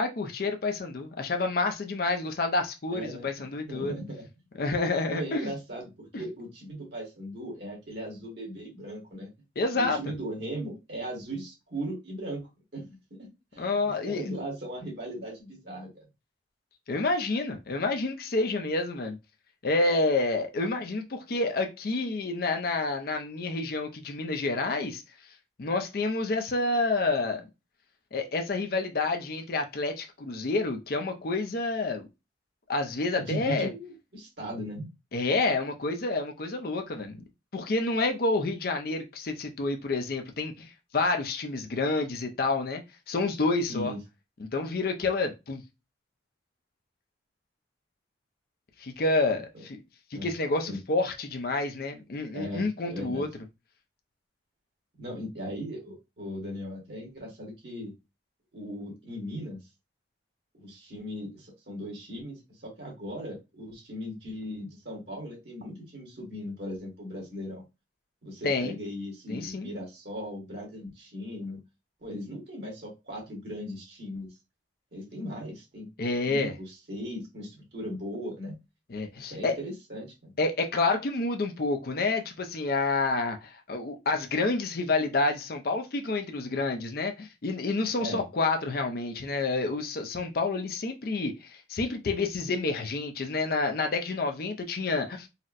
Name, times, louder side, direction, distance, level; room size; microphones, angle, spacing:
voice 1, 0.0-3.9 4.6-5.5 6.1-6.2 9.6-10.0 13.6-14.3 16.9-19.2 19.6-25.0 25.6-27.4 28.1-32.1 32.7-33.7 35.1-37.2 37.5-42.8 43.1-43.9 44.5-45.6 48.8-49.8 50.1-53.3 68.4-68.8 69.3-69.7 76.0-76.5 78.9-79.6 80.4-95.3, left 3 dB, 50° left, 0.5 m, -29 dB
voice 2, 2.9-4.3 5.1-9.3 9.7-12.4 12.7-16.0 33.3-34.9 43.7-44.0 50.1-50.3 50.7-50.8 52.3-53.3 55.0-57.9 58.5-59.6 60.5-67.6 68.2-71.6 72.0-74.3 74.9-75.9 76.2-78.6 79.1-80.3 88.0-88.2, equal, 60° right, 1.5 m, -38 dB
4.1 x 2.0 x 2.5 m
head